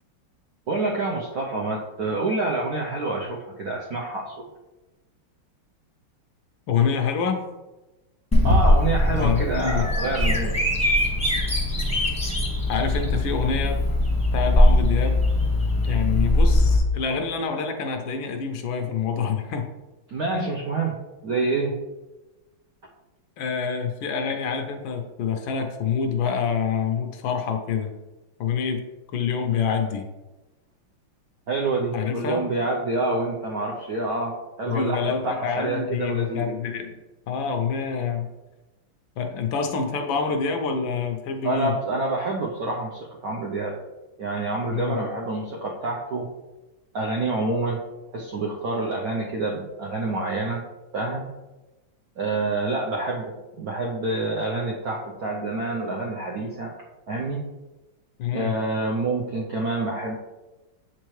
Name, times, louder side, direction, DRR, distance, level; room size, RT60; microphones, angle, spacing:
voice 1, 0.7-4.5 8.4-10.6 20.1-21.0 21.2-21.8 31.5-36.6 41.4-43.8 44.2-46.3 46.9-47.8 48.1-50.6 50.9-51.3 52.2-56.7 57.1-57.4 58.3-60.1, right 2 dB, 75° right, -2 dB, 0.8 m, -27 dB
voice 2, 6.7-7.4 9.1-9.9 12.7-13.8 14.3-15.2 15.8-19.7 20.3-20.6 23.4-27.9 28.4-28.9 29.1-30.1 31.9-32.5 34.7-37.0 37.3-38.3 39.2-41.8 44.7-45.0 58.2-58.5, left 6 dB, 75° left, 5 dB, 1.3 m, -26 dB
Bird vocalization bird call bird song, 8.3-16.8, left 1 dB, 5° left, 0.7 m, -21 dB
7.5 x 4.5 x 3.1 m, 1.1 s
omnidirectional pair, 2.4 m